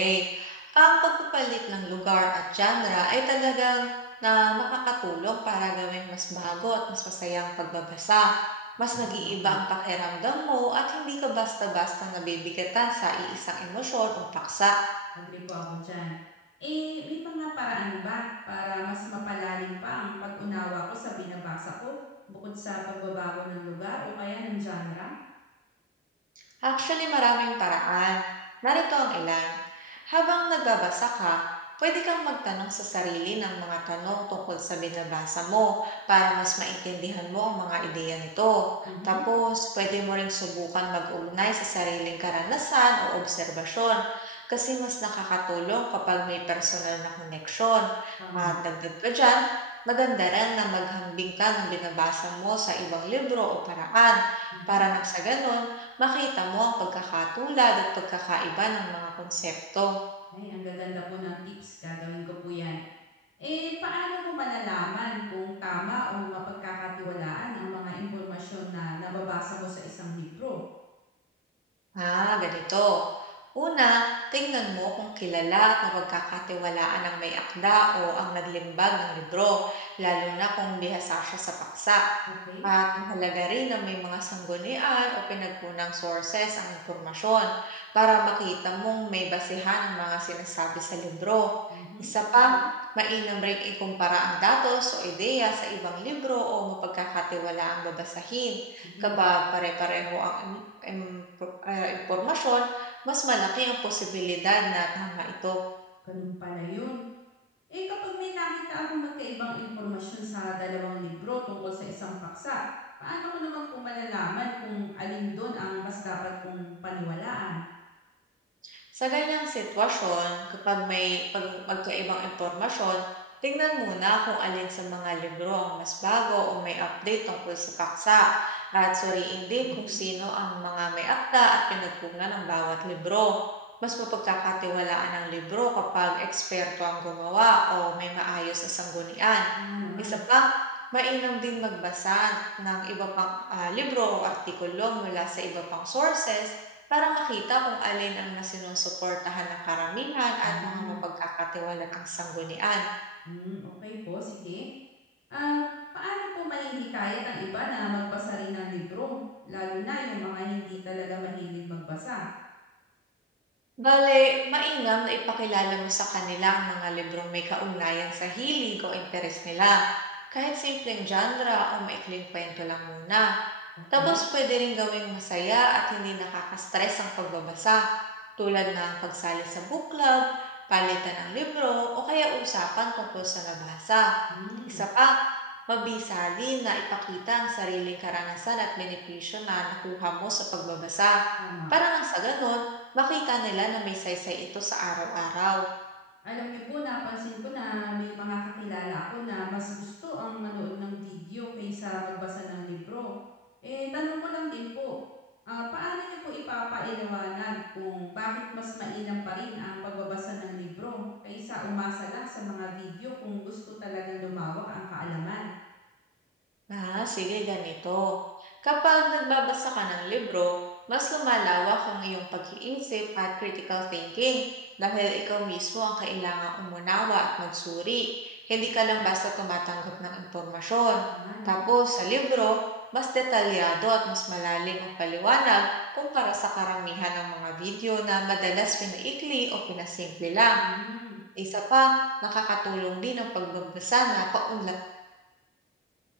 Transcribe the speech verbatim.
Eh, ang pagpapalit ng lugar at genre ay talagang na makakatulong para gawing mas bago at mas masayang pagbabasa. Mas nag-iiba ang pakiramdam mo at hindi ka basta-basta nabibigatan sa iisang emosyon o paksa. Agree po ako dyan. Eh, may mga paraan ba para mas mapalalim pa ang pag-unawa ko sa binabasa ko bukod sa pagbabago ng lugar o kaya ng genre? Actually, maraming paraan. Narito ang ilan. Habang nagbabasa ka, pwede kang magtanong sa sarili ng mga tanong tungkol sa binabasa mo para mas maintindihan mo ang mga ideya nito. Mhm. Tapos, pwede mo ring subukan mag-ugnay sa sariling karanasan o obserbasyon kasi mas nakakatulong kapag may personal na koneksyon. At Tama. dagdag pa dyan, maganda rin na maghambing ka ng binabasa mo sa ibang libro o paraan para nang sa ganun, makita mo ang pagkakatulad at pagkakaiba ng mga konsepto. Ay, ang gaganda po ng tips. Gagawin ko po yan. Eh, paano mo malalaman kung tama o mapagkakatiwalaan ang mga impormasyon na nababasa mo sa isang libro? Ah, ganito. Una, tingnan mo kung kilala at mapagkakatiwalaan ng may akda o ang naglimbag ng libro, lalo na kung bihasa siya sa paksa. Okay? At mahalaga rin na may mga sanggunian o pinagkunang sources ang impormasyon para makita mong may basihan ang mga sinasabi sa libro. Mhm. Isa pa, mainam rin ikumpara ang datos o ideya sa ibang libro o mapagkakatiwalaang babasahin. Mhm. Kapag pare-pareho ang im- im- eh, impormasyon, mas malaki ang posibilidad na tama ito. Ganun pala yun. Eh, kapag may nakita akong magkaibang impormasyon sa dalawang libro tungkol sa isang paksa, paano ko naman po malalaman kung alin doon ang mas dapat kong paniwalaan? Sa ganyang sitwasyon, kapag may pag- magkaibang impormasyon, tingnan muna kung alin sa mga libro ang mas bago o may update tungkol sa paksa. At suriin din kung sino ang mga may akda at pinagkunan ng bawat libro. Mas mapagkakatiwalaan ang libro kapag eksperto ang gumawa o may maayos na sanggunian. Nga naman. Isa pa, mainam din magbasa ng iba pang ah, libro o artikulo mula sa iba pang sources para makita kung alin ang nasinusuportahan ng karamihan at mga Ah. mapagkakatiwalaan sanggunian. Hmm, okay po, sige. Ah, paano po mahihikayat ang iba na magbasa rin ng libro, lalo na yung mga hindi talaga mahilig magbasa? Bale, mainam na ipakilala mo sa kanila ang mga librong may kaugnayan sa hilig o interes nila. Kahit simpleng genre o maikling kwento lang muna. Tapos Okay? pwede rin gawing masaya at hindi nakaka-stress ang pagbabasa, tulad ng pagsali sa book club, palitan ng libro, o kaya usapan tungkol sa nabasa. Isa Hmm. pa, mabisa din na ipakita ang sariling karanasan at benepisyo na nakuha mo sa pagbabasa. Para Tama. nang sa ganon, makita nila na may saysay ito sa araw-araw. Alam niyo po, napansin ko na may mga kakilala ko na mas gusto ang manood ng video kaysa magbasa ng libro. Eh, tanong ko lang din po, ah, paano niyo po ipapaliwanag kung bakit mas mainam pa rin ang pagbabasa ng libro kaysa umasa lang sa mga video kung gusto talagang lumawak ang kaalaman? Ah, sige ganito. Kapag nagbabasa ka ng libro, mas lumalawak ang iyong pag-iisip at critical thinking dahil ikaw mismo ang kailangang umunawa at magsuri. Hindi ka lang basta tumatanggap ng impormasyon. Ah, Tapos sa libro, mas detalyado at mas malalim ang paliwanag kumpara sa karamihan ng mga video na madalas pinaikli o pinasimple lang. hmm. Isa pa, nakakatulong din ang pagbabasa na paunlad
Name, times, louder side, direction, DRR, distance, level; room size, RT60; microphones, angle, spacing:
voice 1, 0.0-3.9 4.2-8.3 8.8-14.8 26.6-28.3 28.6-31.4 31.8-49.5 49.9-60.0 71.9-74.0 74.3-82.0 82.6-92.5 93.0-101.2 101.7-105.6 118.7-123.0 123.4-133.4 133.8-139.5 140.0-140.5 140.9-146.5 146.9-152.9 163.8-170.0 170.3-173.4 173.9-177.9 178.4-184.1 184.7-185.2 185.7-186.8 187.1-191.2 191.7-192.6 192.9-195.7 216.7-220.6 220.9-224.4 224.8-231.0 231.4-232.6 232.9-235.7 235.9-240.6 241.4-241.9 242.2-244.7, right 3 dB, 40° right, 2 dB, 0.5 m, -27 dB
voice 2, 8.9-9.6 15.2-16.2 16.6-22.0 22.3-25.1 38.8-39.2 48.2-48.6 54.5-54.8 60.3-62.8 63.4-70.6 82.5-82.7 91.7-92.1 92.5-92.6 99.0-99.1 106.1-107.0 107.7-112.6 113.0-117.7 129.6-130.0 139.5-140.2 150.4-151.0 153.2-154.7 155.3-155.7 155.9-162.2 173.8-174.2 184.3-184.8 191.4-191.7 196.2-203.1 203.6-205.0 205.5-215.5 231.1-231.6 240.6-241.2, left 2 dB, 75° left, -3 dB, 0.9 m, -35 dB
3.5 x 2.8 x 2.8 m, 1.1 s
cardioid pair, 60°, 20 cm